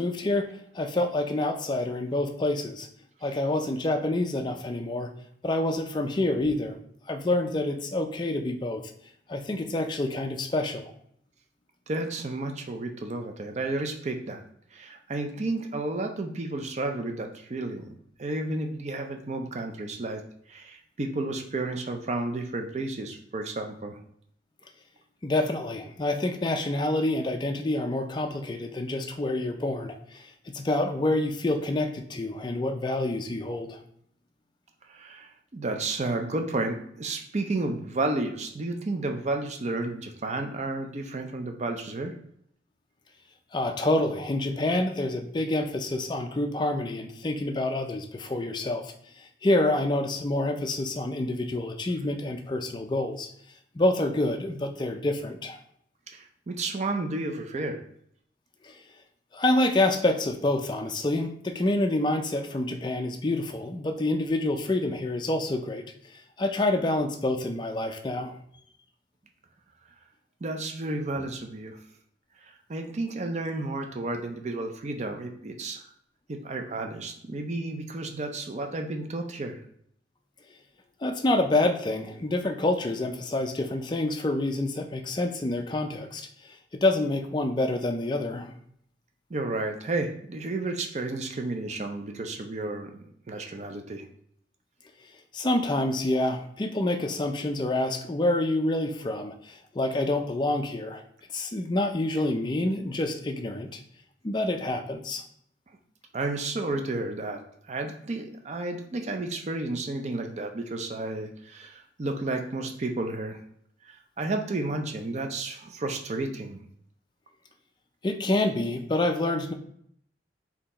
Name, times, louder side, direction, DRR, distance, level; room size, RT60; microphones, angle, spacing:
voice 1, 0.0-2.9 3.2-5.1 5.4-6.8 7.1-8.8 9.3-10.9 25.2-33.8 43.5-53.3 53.7-55.6 58.6-58.8 59.3-65.8 66.1-68.4 81.0-88.5 95.3-101.0 101.3-103.8 104.2-105.2 118.0-119.5, left 2 dB, 25° left, 5 dB, 0.4 m, -27 dB
voice 2, 11.9-14.4 14.7-17.9 18.2-20.2 20.5-24.0 34.9-42.2 56.1-57.8 70.4-71.8 72.4-75.9 76.3-79.6 89.3-94.1 106.1-107.4 107.7-113.4 114.2-116.6, right 2 dB, 40° right, 4 dB, 0.5 m, -32 dB
4.2 x 2.8 x 4.1 m, 0.68 s
head